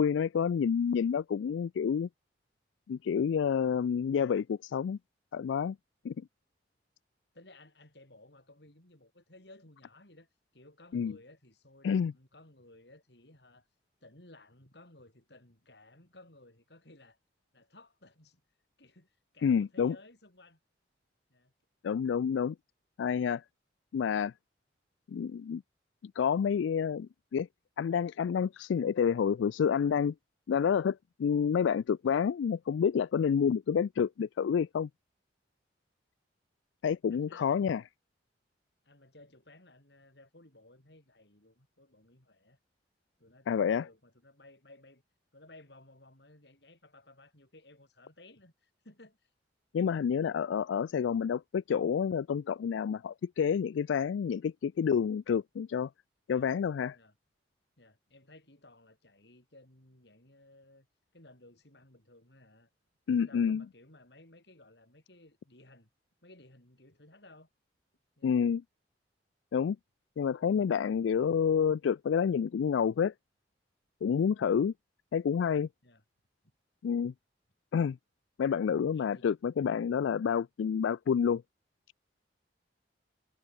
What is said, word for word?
nó mới có nhìn nhìn nó cũng kiểu kiểu ờ, gia vị cuộc sống thoải mái. Tính ra anh anh chạy bộ ngoài công viên giống như một cái thế giới thu nhỏ vậy đó, kiểu có Ừ. người á thì sôi động, có người á thì hả, tĩnh lặng, có người thì tình cảm, có người thì có khi là là thất tình kiểu Ừ, cả một thế đúng giới xung quanh. Dạ. đúng đúng đúng, hay ha. Mà có mấy ờ, cái anh đang anh đang suy nghĩ, tại vì hồi hồi xưa anh đang đang rất là thích mấy bạn trượt ván, không biết là có nên mua một cái ván trượt để thử hay không, thấy anh cũng anh khó nha. anh mà chơi trượt ván là anh à, ra phố đi bộ em thấy đầy luôn á, phố đi bộ Nguyễn Huệ á, tụi nó À tụi vậy nó á. trượt mà tụi nó bay bay bay, tụi nó bay vòng vòng vòng nhảy nhảy pa pa pa pa, nhiều khi em còn sợ nó té nữa. Nhưng mà hình như là ở ở, ở Sài Gòn mình đâu có cái chỗ công cộng nào mà họ thiết kế những cái ván, những cái cái cái đường trượt cho cho ván đâu ha. Dạ. Dạ, em thấy chỉ toàn là chạy trên dạng ờ, cái nền đường xi măng bình thường thôi à, Ừ, chứ ừ, đâu có mà kiểu mà mấy mấy cái gọi là mấy cái địa hình, mấy cái địa hình kiểu thử thách đâu. Dạ. ừ, đúng. Nhưng mà thấy mấy bạn kiểu trượt mấy cái đó nhìn cũng ngầu phết, cũng muốn thử, thấy cũng hay. Dạ. Ừ. Mấy bạn nữ mà Em trượt thì mấy cái bạn đó là bao bao full luôn.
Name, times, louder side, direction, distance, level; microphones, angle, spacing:
voice 1, 0.0-2.1 2.9-5.0 5.3-5.8 6.0-6.1 10.9-11.1 11.8-12.1 19.4-20.0 21.8-22.6 23.0-23.4 23.9-24.3 25.1-25.6 26.2-27.5 27.8-30.1 30.5-34.9 36.8-37.8 43.5-43.9 49.7-55.9 56.3-56.9 63.1-63.6 68.2-68.6 69.5-69.8 70.2-73.1 74.0-74.7 75.1-75.7 76.8-77.1 77.7-78.0 78.4-81.4, left 7 dB, 85° left, 0.3 m, -29 dB
voice 2, 7.3-13.7 14.0-17.2 17.5-18.4 18.8-20.6 21.3-21.5 37.1-37.7 38.8-42.6 43.2-45.0 45.3-49.3 56.3-56.6 56.9-57.1 57.8-60.9 61.1-62.7 63.2-65.9 66.2-67.5 68.2-68.4 74.1-74.4 75.8-76.0 78.9-79.3, left 2 dB, 60° left, 4.8 m, -57 dB
head